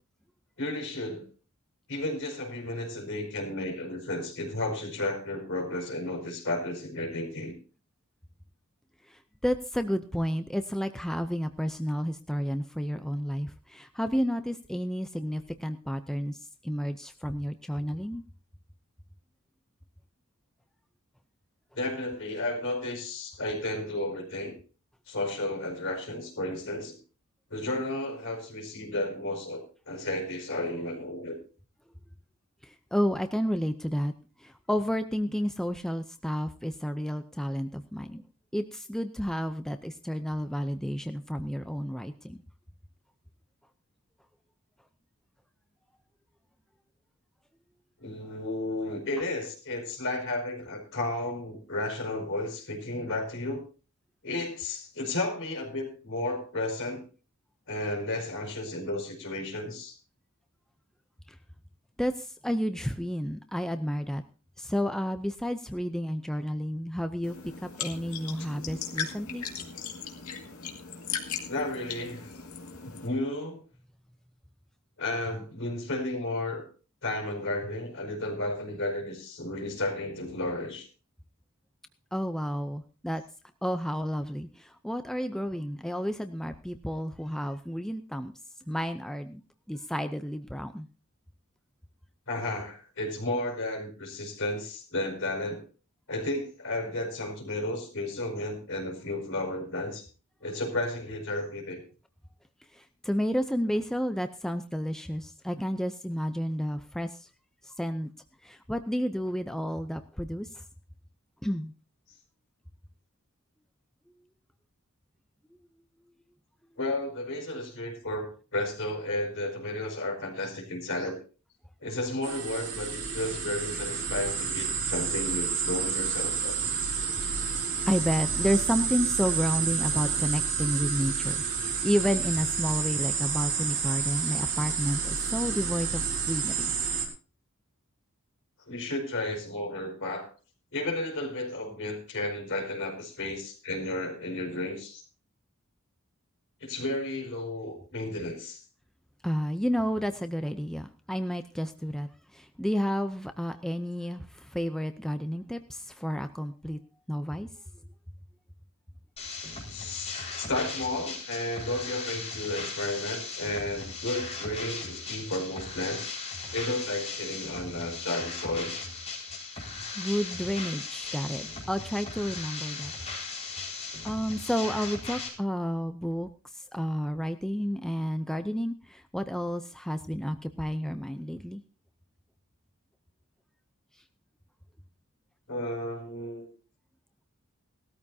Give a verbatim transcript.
You really should. Even just a few minutes a day can make a difference. It helps you track your progress and notice patterns in your thinking. That's a good point. It's like having a personal historian for your own life. Have you noticed any significant patterns emerge from your journaling? Definitely, I've noticed I tend to overthink social interactions, for instance. The journal helps me see that most of anxieties are in my own. Oh, I can relate to that. Overthinking social stuff is a real talent of mine. It's good to have that external validation from your own writing. Mm, it is. It's like having a calm, rational voice speaking back to you. It's it's helped me a bit more present and less anxious in those situations. That's a huge win. I admire that. So, uh, besides reading and journaling, have you picked up any new habits recently? Not really. New. I've been spending more time on gardening. A little balcony garden is really starting to flourish. Oh wow, that's oh how lovely. What are you growing? I always admire people who have green thumbs. Mine are decidedly brown. Haha, it's more than persistence than talent. I think I've got some tomatoes, basil, mint, and a few flower plants. It's surprisingly therapeutic. Tomatoes and basil, that sounds delicious. I can just imagine the fresh scent. What do you do with all the produce? Well, the basil is great for pesto, and the tomatoes are fantastic in salad. It's a small reward, but it feels very satisfying to eat something you've grown yourself. I bet there's something so grounding about connecting with nature. Even in a small way like a balcony garden, my apartment is so devoid of greenery. You should try a smaller pot. Even a little bit of it can brighten up the space in your in your drinks. It's very low maintenance. Uh, you know, that's a good idea. I might just do that. Do you have uh, any favorite gardening tips for a complete novice? Start small and don't be afraid to experiment. And good drainage is key for most plants. They don't like sitting on uh, soggy soil. Good drainage, got it. I'll try to remember that. Um, so uh, we talked uh, books, uh, writing, and gardening. What else has been occupying your mind lately? Um,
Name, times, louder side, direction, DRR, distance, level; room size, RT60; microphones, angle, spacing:
voice 1, 0.6-1.3 1.9-7.5 21.7-24.5 25.1-27.0 27.5-31.4 48.0-53.6 54.2-57.0 57.7-59.9 68.5-68.8 71.5-72.3 73.0-73.6 75.0-76.7 77.0-80.9 92.3-95.6 96.1-100.0 100.4-101.8 116.8-121.2 121.8-126.6 138.7-140.3 140.7-145.0 146.6-148.6 159.7-166.1 166.5-168.8 169.4-169.5 185.5-186.5, left 1 dB, 65° left, 2 dB, 5.1 m, -33 dB
voice 2, 9.1-16.4 16.6-18.2 32.6-34.1 34.4-38.2 38.5-42.4 62.0-64.2 64.6-67.4 67.6-69.5 82.1-83.2 83.6-88.3 88.7-89.4 89.7-90.9 102.7-107.3 107.6-108.1 108.4-110.6 111.4-111.7 127.3-127.5 127.9-131.4 131.8-136.7 149.2-156.8 157.1-157.5 166.4-166.5 170.0-172.9 174.0-176.3 176.5-181.6, equal, ahead, 8 dB, 0.6 m, -31 dB
sound 1, 67.2-73.1, left 7 dB, 85° left, 2.2 m, -38 dB
sound 2, 122.2-137.1, right 6 dB, 60° right, 4.4 m, -30 dB
sound 3, 159.2-175.3, left 4 dB, 30° left, 4.6 m, -38 dB
19.0 x 13.5 x 2.8 m, 0.35 s
head